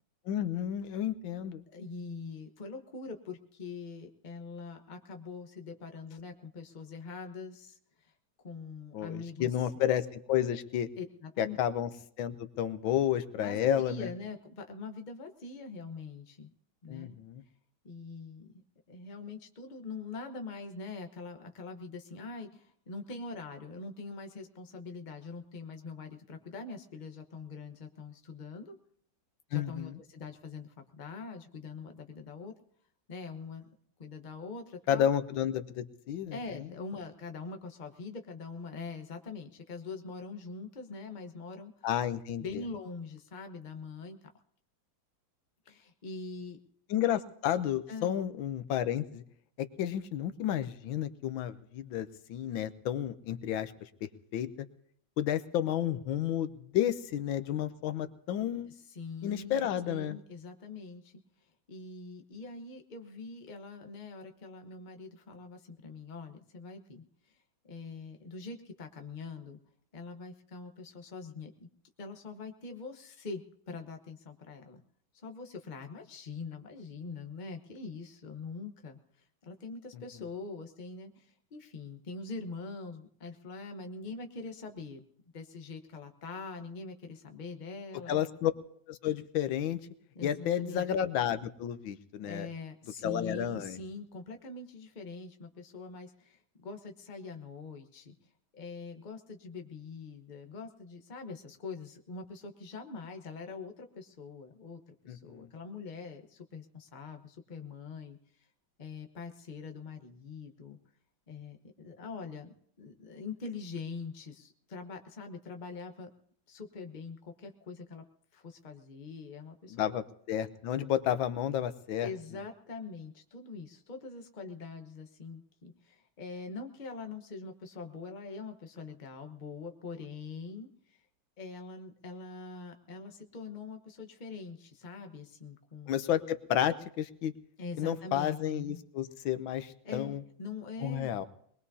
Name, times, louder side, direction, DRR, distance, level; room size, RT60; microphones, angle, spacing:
voice 1, 0.3-1.6 8.9-10.9 11.4-11.9 12.2-14.1 16.9-17.4 29.5-29.9 34.9-36.3 41.8-42.4 46.9-49.2 49.6-53.7 54.3-54.5 55.2-58.7 59.2-60.2 88.1-88.5 88.9-89.8 90.2-92.5 93.0-93.8 105.1-105.5 119.7-122.1 135.9-137.3 137.8-140.2 140.8-141.3, left 10 dB, 85° left, 12 dB, 1.6 m, -31 dB
voice 2, 1.7-8.1 8.4-9.7 11.0-11.6 13.4-16.5 16.8-17.1 17.8-18.5 18.9-28.8 29.5-32.5 33.1-33.6 34.0-35.1 36.3-41.9 42.4-44.2 45.6-46.6 47.9-48.2 58.7-61.2 61.7-67.4 67.7-69.6 69.9-71.7 72.0-74.8 75.2-85.0 85.3-88.2 90.1-90.9 92.2-108.2 108.8-110.8 111.3-116.1 116.5-118.0 118.3-119.9 122.0-131.0 131.4-136.0 137.6-138.8 139.8-141.3, left 4 dB, 30° left, 4 dB, 1.1 m, -43 dB
22.0 x 20.5 x 2.8 m, 0.66 s
omnidirectional pair, 2.1 m